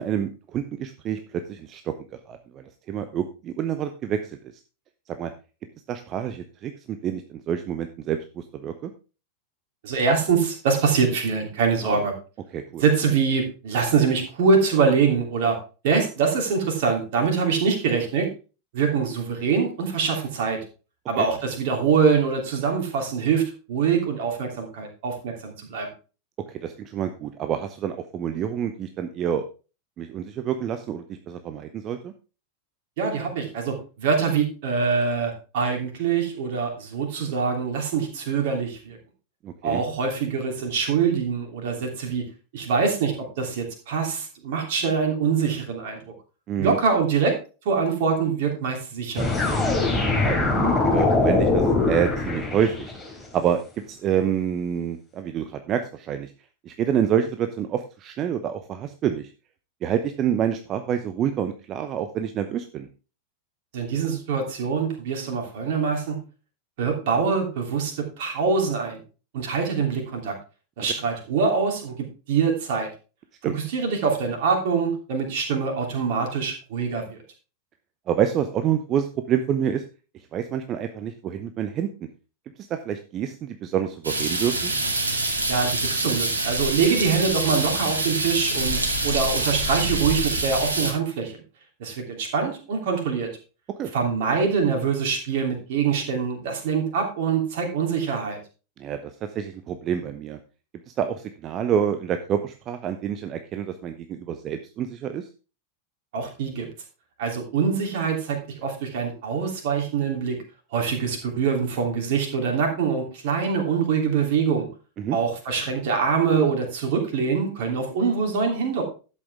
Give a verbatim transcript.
in einem Kundengespräch plötzlich ins Stocken geraten, weil das Thema irgendwie unerwartet gewechselt ist. Sag mal, gibt es da sprachliche Tricks, mit denen ich in solchen Momenten selbstbewusster wirke? Also erstens, das passiert vielen, keine Sorge. Okay, cool. Sätze wie „Lassen Sie mich kurz überlegen“ oder „Der das ist interessant, damit habe ich nicht gerechnet“, wirken souverän und verschaffen Zeit. Aber Okay, auch das Wiederholen oder Zusammenfassen hilft, ruhig und Aufmerksamkeit aufmerksam zu bleiben. okay, das klingt schon mal gut. Aber hast du dann auch Formulierungen, die ich dann eher mich unsicher wirken lassen oder die ich besser vermeiden sollte? Ja, die habe ich. Also Wörter wie „äh“, „eigentlich“ oder „sozusagen“ lassen mich zögerlich wirken. Okay, Auch häufigeres Entschuldigen oder Sätze wie „Ich weiß nicht, ob das jetzt passt“ macht schnell einen unsicheren Eindruck. mhm. Locker und direkt zu antworten wirkt meist sicherer. Ja, da verwende ich das, äh, ziemlich häufig. Aber gibt's, ähm, ja, wie du gerade merkst wahrscheinlich, ich rede dann in solchen Situationen oft zu schnell oder auch verhaspel mich. Wie halte ich denn meine Sprachweise ruhiger und klarer, auch wenn ich nervös bin? Also in dieser Situation probierst du mal folgendermaßen: Be baue bewusste Pausen ein und halte den Blickkontakt. Das Okay, strahlt Ruhe aus und gibt dir Zeit. stimmt. Fokussiere dich auf deine Atmung, damit die Stimme automatisch ruhiger wird. Aber weißt du, was auch noch ein großes Problem von mir ist? Ich weiß manchmal einfach nicht, wohin mit meinen Händen. Gibt es da vielleicht Gesten, die besonders souverän wirken? Ja, die gibt's zum Glück. Also lege die Hände doch mal locker auf den Tisch und oder unterstreiche ruhig mit der offenen Handfläche. Das wirkt entspannt und kontrolliert. Okay. Vermeide nervöses Spiel mit Gegenständen. Das lenkt ab und zeigt Unsicherheit. Ja, das ist tatsächlich ein Problem bei mir. Gibt es da auch Signale in der Körpersprache, an denen ich dann erkenne, dass mein Gegenüber selbst unsicher ist? Auch die gibt's. Also Unsicherheit zeigt sich oft durch einen ausweichenden Blick, häufiges Berühren vom Gesicht oder Nacken und kleine unruhige Bewegungen. Mhm. Auch verschränkte Arme oder Zurücklehnen können auf Unwohlsein hindeuten.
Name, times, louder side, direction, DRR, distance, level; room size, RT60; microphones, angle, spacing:
voice 1, 0.0-1.9 2.3-4.4 5.1-5.3 5.9-8.9 11.8-12.0 12.5-12.8 21.2-21.3 26.5-29.4 30.0-32.1 39.4-39.8 46.5-46.8 50.1-50.5 50.9-52.9 53.3-53.6 53.9-56.3 56.6-59.3 59.8-62.9 73.4-73.6 78.1-79.8 80.3-81.9 82.7-84.7 93.8-93.9 98.8-100.4 101.0-105.3 115.0-115.2, right 9 dB, 30° right, 8 dB, 0.8 m, -27 dB
voice 2, 9.8-12.1 12.8-15.6 15.8-18.3 18.7-20.6 21.1-25.9 33.0-39.0 39.6-42.2 42.5-46.0 46.6-47.4 47.6-49.3 63.7-66.2 66.8-69.0 69.3-70.3 70.8-72.9 73.4-77.2 85.5-88.8 89.0-91.4 91.8-93.3 93.9-98.4 106.1-106.7 107.2-110.4 110.7-114.7 115.1-118.8, right 5 dB, 50° right, 2 dB, 3.0 m, -24 dB
sound 1, 49.2-53.1, left 3 dB, 15° left, 4.3 m, -22 dB
sound 2, 84.0-90.9, right 2 dB, 75° right, 2.3 m, -26 dB
12.0 x 7.9 x 3.5 m, 0.33 s
figure-of-eight pair, 90°, 0 cm